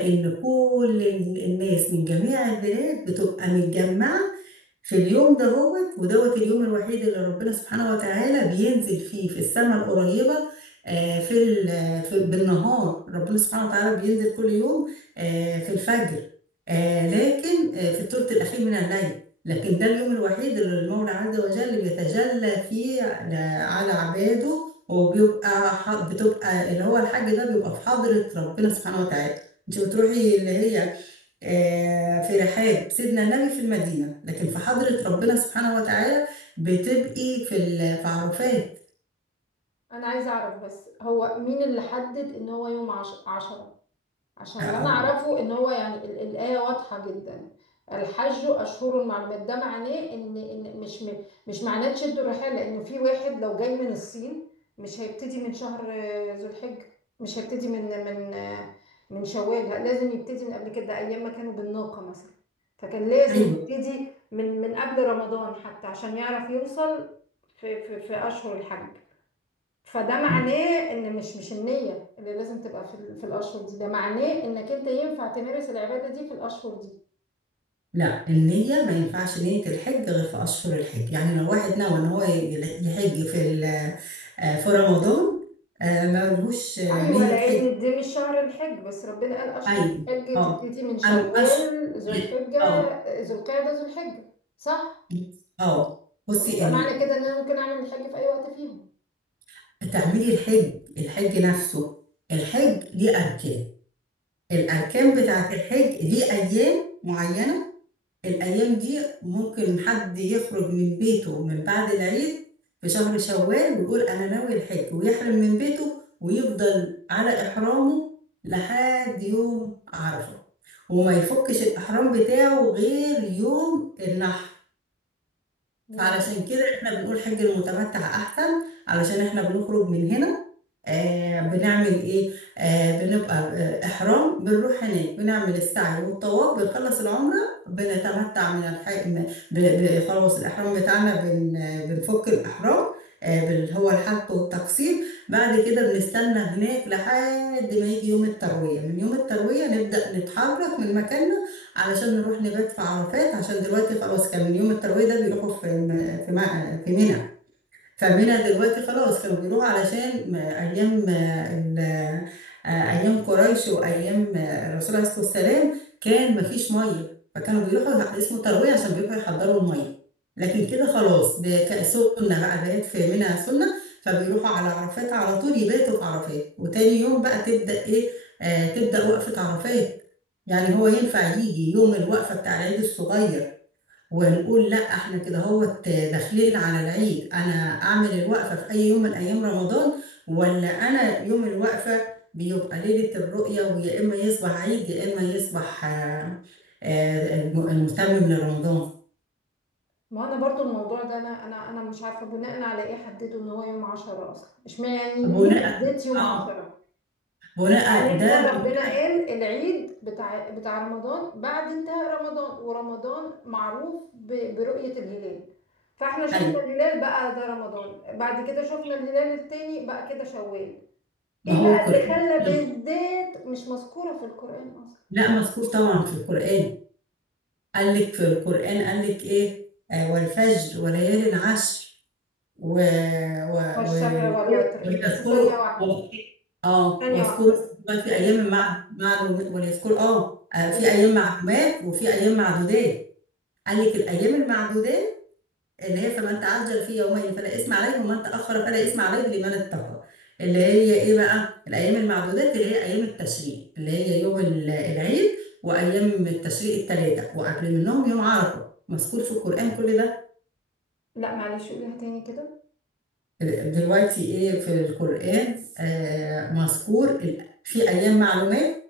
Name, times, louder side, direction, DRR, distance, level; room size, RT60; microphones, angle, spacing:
voice 1, 0.0-4.3 4.8-16.2 16.7-19.1 19.4-24.6 24.9-29.3 29.7-31.1 31.4-38.7 44.6-45.0 63.3-63.6 70.3-70.4 77.9-85.3 85.8-87.6 89.7-90.0 90.3-90.5 91.0-91.6 92.1-92.2 92.6-92.8 95.1-95.2 95.6-95.9 96.3-96.9 99.5-101.9 102.3-103.6 104.5-107.6 108.2-112.4 112.8-115.9 116.2-118.0 118.4-120.3 120.9-124.5 126.0-130.4 130.8-142.9 143.2-157.2 158.0-167.1 167.4-169.9 170.4-179.9 180.5-183.5 184.1-192.0 192.3-196.3 196.8-198.9 205.2-205.8 206.1-206.4 207.6-208.5 208.8-208.9 216.3-216.5 221.4-222.0 222.4-222.6 225.1-226.7 227.7-229.5 229.9-231.8 232.6-235.5 235.8-235.9 236.6-237.6 237.8-243.0 243.7-245.1 245.8-250.0 250.4-255.3 255.6-258.6 258.9-260.2 263.4-267.4 267.6-268.7, equal, 50° right, -1 dB, 5.7 m, -22 dB
voice 2, 39.9-40.7 41.0-43.7 44.4-47.4 47.9-51.2 51.5-54.4 54.8-56.8 57.2-58.7 59.1-62.2 62.8-67.0 67.6-68.9 69.9-76.9 86.9-94.2 94.6-94.9 96.4-98.8 104.8-104.9 125.9-126.2 180.7-180.8 200.1-206.6 207.9-215.4 216.0-220.7 221.5-224.9 233.7-235.7 237.0-237.5 238.1-238.4 240.7-240.9 261.1-262.5, left 1 dB, 35° left, 3 dB, 4.6 m, -27 dB
16.5 x 12.5 x 4.2 m, 0.42 s
head